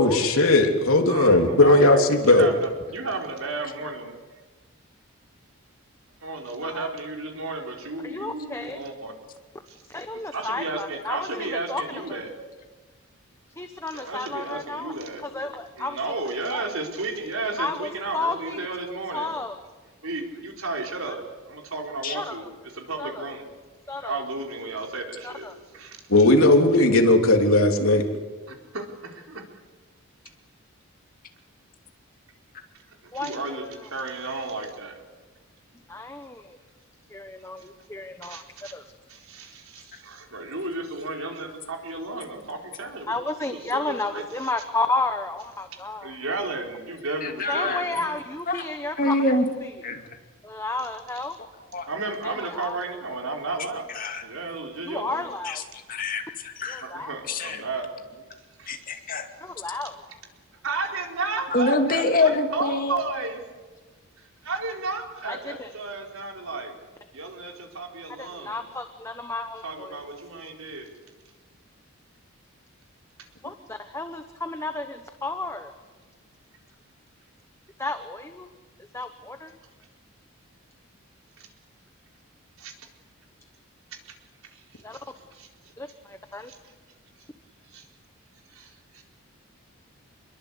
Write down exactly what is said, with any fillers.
Oh shit! Hold on. Put on y'all seatbelt. You're having a bad morning. I don't know what happened to you this morning, but you. Are you okay? I don't know. I should be asking. I should be asking you that. He's sitting on the sideline right now. Cause I, I no, yeah, it's just tweaking. Yeah, it's just tweaking out early as hell this morning. We, you tight? Shut up. I'm gonna talk when I want to. It's a public room. I'll lose me when y'all say that shit. Well, we know who didn't get no cutty last night. Why are you carrying on like that? I ain't carrying on. You carrying on. Shut up. Right, you was just the one yelling at the top of your lungs. I'm talking casually. I wasn't yelling. I was in my car. Oh my god. You're yelling. You definitely. Same way how you be in your car. Loud as hell. I'm in, I'm in the car right now, and I'm not loud. Yeah, legit. You are loud. I'm not. You're loud. I did not. A little bit everything. I did not. I didn't. That's what it sounded like. Yelling at your top of your lungs. I did not fuck none of my homeboys. Talking about what you ain't did. What the hell is coming out of his car? Is that oil? Is that water? That looks good, my friend.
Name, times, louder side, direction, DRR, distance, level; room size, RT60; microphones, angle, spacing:
voice 1, 0.0-2.5 26.1-28.1, left 2 dB, 75° left, 3 dB, 3.4 m, -17 dB
voice 2, 1.1-2.0 2.3-4.1 6.2-9.1 9.7-9.8 10.3-12.3 13.9-15.2 15.8-19.3 20.0-21.2 21.5-22.4 22.7-23.4 24.0-25.5 25.7-26.0 28.5-29.4 33.1-35.0 38.2-38.7 39.1-43.2 43.5-44.5 46.0-48.0 51.8-53.9 54.2-55.2 56.8-57.9 58.6-58.8 60.6-63.4 64.2-66.7 67.1-68.6 69.6-70.9 81.4-81.5 82.6-82.7 84.5-84.6 84.9-85.0 85.3-85.5 86.5-86.6 87.7-87.8 88.5-89.0, right 3 dB, 75° right, 2 dB, 4.3 m, -33 dB
voice 3, 8.0-8.8 9.9-12.2 13.6-14.9 15.2-16.0 16.5-16.7 17.6-18.7 19.1-19.6 21.1-21.2 22.1-22.5 23.0-23.3 23.9-24.2 25.2-25.5 33.1-33.7 35.9-36.6 37.1-38.4 38.7-38.9 43.1-46.2 47.5-49.8 50.4-51.3 52.2-52.8 54.8-55.7 56.7-57.1 59.4-60.0 65.2-65.7 68.2-70.0 73.4-75.7 77.8-78.5 78.9-79.5 84.8-85.0 85.8-86.5, left 2 dB, 10° left, 7 dB, 1.0 m, -32 dB
voice 4, 47.2-47.8 48.5-48.6 49.0-49.4 49.8-50.0 51.7-51.9 54.0-54.2 55.5-55.6 55.9-56.8 57.3-57.6 58.7-59.3 61.5-62.9, left 2 dB, 40° left, 5 dB, 2.5 m, -25 dB
27.5 x 22.0 x 8.4 m, 1.3 s
head